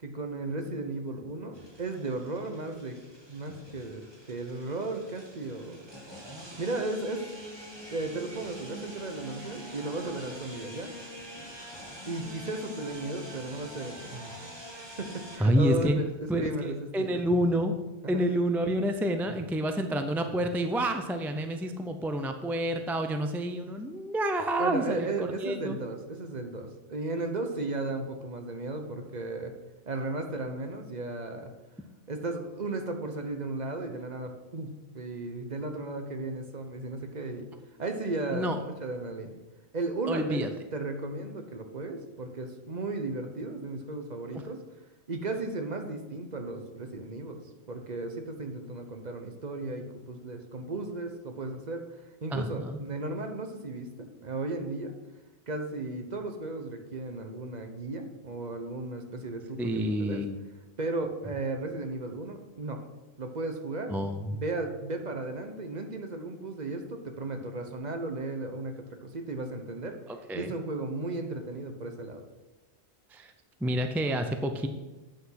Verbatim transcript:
que con el Resident Evil uno es de horror más, de, más que de terror casi. O... Mira, es, es te, te lo pongo, te vas a entrar en la mansión y lo vas a ver al zombie, ¿ya? Y quizás eso te dé miedo, pero no va a ser... Ay, no, es que, es, pues, es que en el uno, en el uno había una escena en que ibas entrando a una puerta y ¡guau! Salía Némesis como por una puerta o yo no sé, y uno ¡no! Bueno, salía es, corriendo. Ese es del dos, ese es del dos. Y en el dos sí ya da un poco más de miedo porque el remaster al menos ya... Estás, uno está por salir de un lado y de la nada y del otro lado que viene zombies y no sé qué. Y ahí sí ya no. Mucha adrenalina. El uno te recomiendo que lo juegues porque es muy divertido, es de mis juegos favoritos y casi es el más distinto a los Resident Evil porque sí te está intentando contar una historia y con puzzles, con puzzles lo puedes hacer. Incluso Ajá. de normal, no sé si viste, hoy en día casi todos los juegos requieren alguna guía o alguna especie de truco sí. que te des, pero eh, Resident Evil uno no. Lo puedes jugar, oh. ve, a, ve para adelante y no entiendes algún puzzle y esto, te prometo, razonalo, lee una que otra cosita y vas a entender. Okay. Es un juego muy entretenido por ese lado. Mira que hace poquito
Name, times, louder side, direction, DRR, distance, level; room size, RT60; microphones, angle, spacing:
voice 1, 0.0-3.0 3.3-4.0 4.3-5.8 6.6-7.3 7.9-10.9 12.1-14.5 15.0-17.2 18.0-18.2 24.6-29.5 29.9-31.5 32.1-37.5 37.8-39.3 39.7-44.6 45.1-51.9 52.2-54.9 55.5-60.2 60.8-62.8 63.2-63.9 64.3-70.0 70.3-72.2, right 2 dB, 40° right, 5 dB, 1.0 m, -35 dB
sound 1, 1.5-15.4, equal, 25° right, 1.6 m, -45 dB
voice 2, 15.4-16.0 16.3-17.7 18.1-25.8 38.3-38.6 40.1-40.5 52.3-52.8 59.6-60.4 63.9-64.4 70.1-70.5 73.1-73.3 73.6-74.7, right 1 dB, 5° right, 6 dB, 0.4 m, -28 dB
8.6 x 5.8 x 5.8 m, 1.1 s
omnidirectional pair, 1.1 m